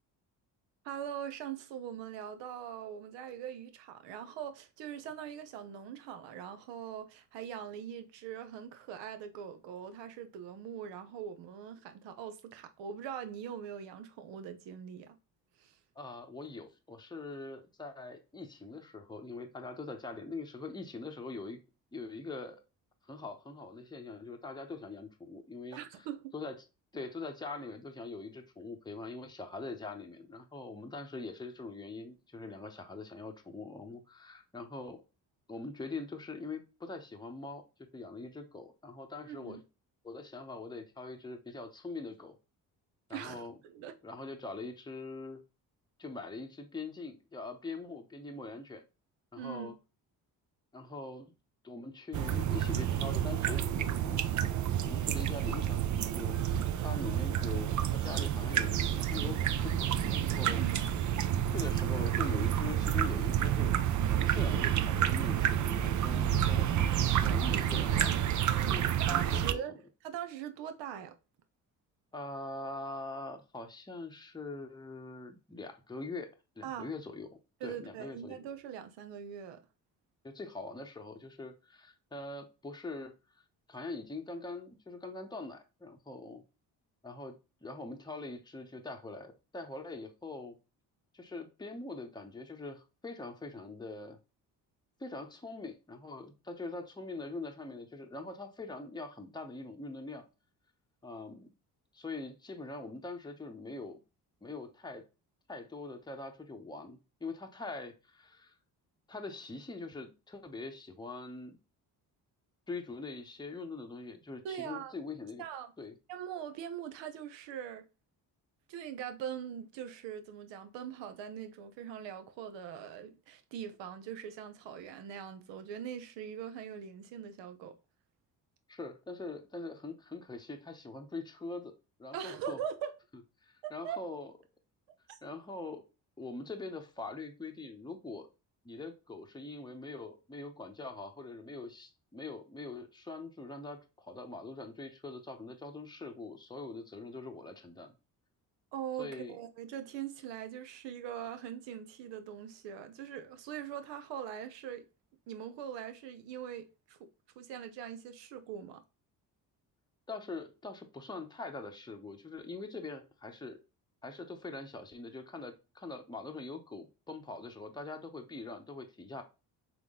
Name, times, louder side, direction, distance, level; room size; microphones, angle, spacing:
voice 1, 0.8-15.2 15.6-15.7 25.7-26.2 39.2-39.6 43.1-43.9 49.4-49.7 60.6-60.9 69.0-69.7 70.0-71.1 76.6-76.9 77.6-79.6 114.4-114.9 115.4-115.7 116.1-117.8 118.7-127.7 132.1-132.9 133.6-134.0 135.1-135.2 148.7-154.9 155.3-157.1 157.4-158.8, right 9 dB, 80° right, 0.7 m, -42 dB
voice 2, 16.0-21.6 21.9-22.6 23.0-26.1 26.3-26.6 26.9-35.0 35.5-37.6 37.9-39.6 40.0-42.4 43.1-43.6 44.0-45.4 46.0-48.8 49.3-49.7 50.7-51.3 51.6-54.2 54.8-55.8 56.1-60.6 61.5-63.8 64.1-68.4 68.7-69.6 72.1-76.3 76.6-77.3 77.6-78.4 80.2-83.4 83.7-86.4 87.0-87.4 87.6-90.6 91.1-94.2 95.0-100.2 101.0-101.5 101.9-104.0 104.4-105.0 105.5-108.6 109.1-111.6 112.7-115.4 115.8-116.0 128.7-131.7 132.0-132.6 133.4-134.3 135.2-135.8 136.2-138.3 138.6-147.9 149.0-149.3 160.1-163.6 164.0-169.2, left 3 dB, 10° left, 0.8 m, -43 dB
sound 1, 52.1-69.5, right 10 dB, 45° right, 0.5 m, -29 dB
3.7 x 3.0 x 3.6 m
supercardioid pair, 65°, 43 cm